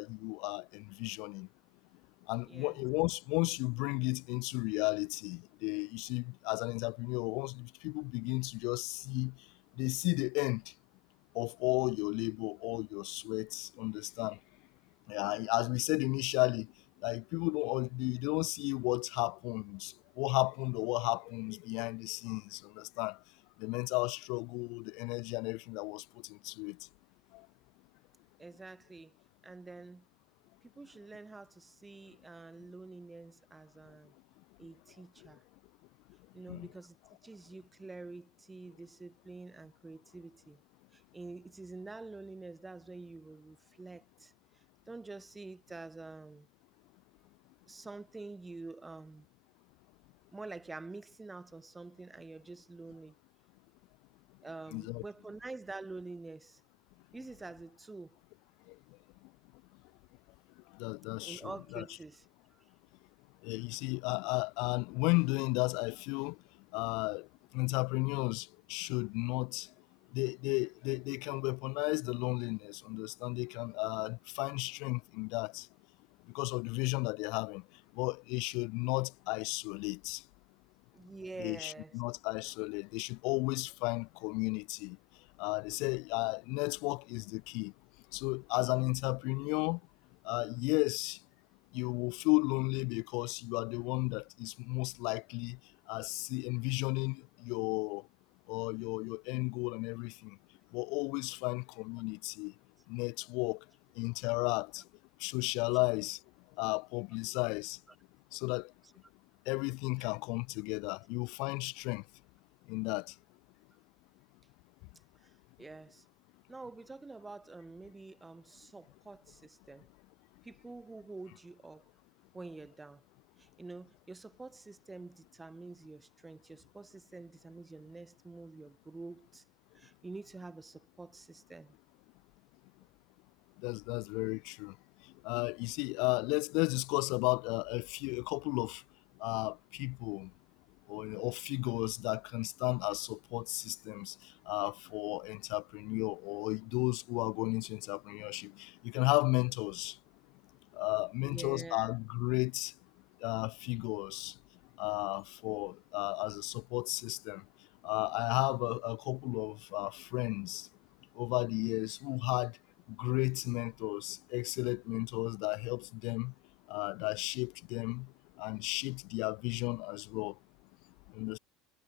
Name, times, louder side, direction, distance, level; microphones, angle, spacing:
voice 1, 0.0-1.5 2.3-9.3 9.8-10.6 11.4-14.4 15.1-16.7 17.0-23.2 23.6-26.0 26.4-26.8 36.5-36.7 54.7-55.0 60.8-61.8 63.4-66.3 66.7-67.3 67.5-69.7 70.1-75.7 76.3-77.6 78.0-80.2 81.4-85.0 85.4-87.7 88.1-89.8 90.3-91.2 91.7-95.6 95.9-98.0 98.5-100.1 100.7-102.5 102.9-103.6 104.0-104.8 105.2-106.2 106.6-107.8 108.3-108.7 109.5-112.0 112.7-113.0 133.6-134.7 135.2-138.8 139.2-140.3 140.9-144.1 144.5-149.9 150.8-152.7 153.2-154.3 154.8-157.4 157.8-160.7 161.2-162.5 163.0-166.3 166.7-168.1 168.4-170.3 171.2-171.4, left 30 dB, 70° left, 0.4 m, -34 dB
voice 2, 2.5-2.8 28.4-29.1 29.4-30.1 30.8-34.1 34.6-35.4 36.3-37.0 37.2-40.6 40.9-44.3 44.9-46.5 47.7-49.3 50.3-53.2 54.4-56.6 57.1-58.2 61.2-62.3 62.5-62.6 80.9-82.0 110.0-110.1 115.2-115.3 115.6-116.0 116.5-119.9 120.4-121.9 122.3-123.0 123.4-129.4 129.7-131.8 151.2-151.9, right 3 dB, 15° right, 2.5 m, -47 dB
supercardioid pair, 95°, 0 cm